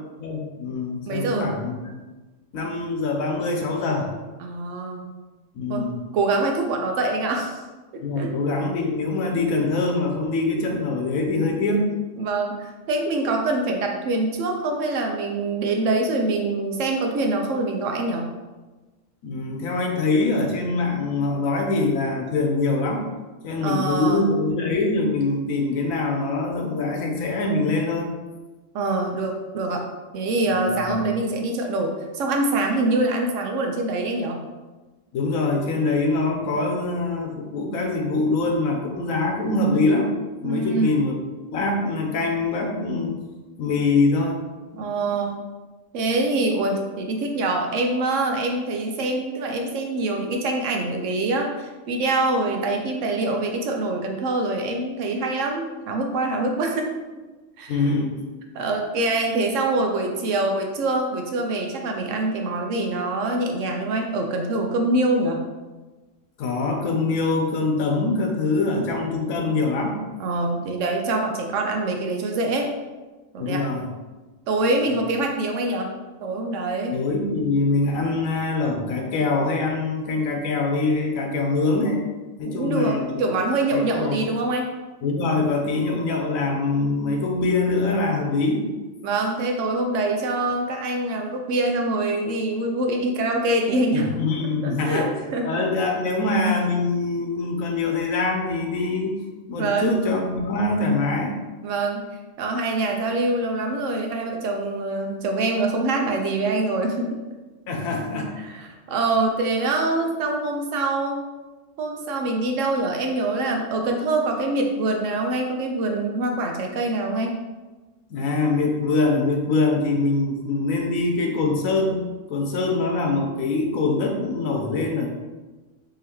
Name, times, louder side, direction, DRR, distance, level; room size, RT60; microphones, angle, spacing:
voice 1, 0.2-2.0 2.5-4.1 5.5-6.0 8.0-11.9 19.2-23.0 23.4-28.1 30.5-31.0 35.1-40.1 40.4-41.1 41.5-43.2 43.6-44.4 44.7-45.2 57.7-58.1 66.4-70.0 73.4-73.9 76.9-82.0 82.4-83.1 83.7-84.2 85.0-88.6 93.9-95.1 95.4-99.2 99.5-101.4 107.7-108.3 118.1-122.0 122.3-125.1, left 3 dB, 90° left, 2 dB, 1.1 m, -24 dB
voice 2, 1.1-1.5 4.4-5.1 5.7-5.9 6.1-7.6 8.2-8.3 12.2-18.3 23.6-24.3 28.7-29.9 30.1-34.4 40.4-41.0 44.8-45.4 45.9-56.9 57.6-57.8 58.5-65.4 68.7-68.9 70.2-72.7 73.3-73.7 74.5-75.9 76.2-77.0 82.4-84.7 89.0-94.1 94.6-95.5 99.6-99.9 101.6-102.0 102.4-107.2 108.4-111.2 111.8-117.4, right 2 dB, 75° right, 3 dB, 0.9 m, -24 dB
4.9 x 2.8 x 2.9 m, 1.2 s
omnidirectional pair, 1.4 m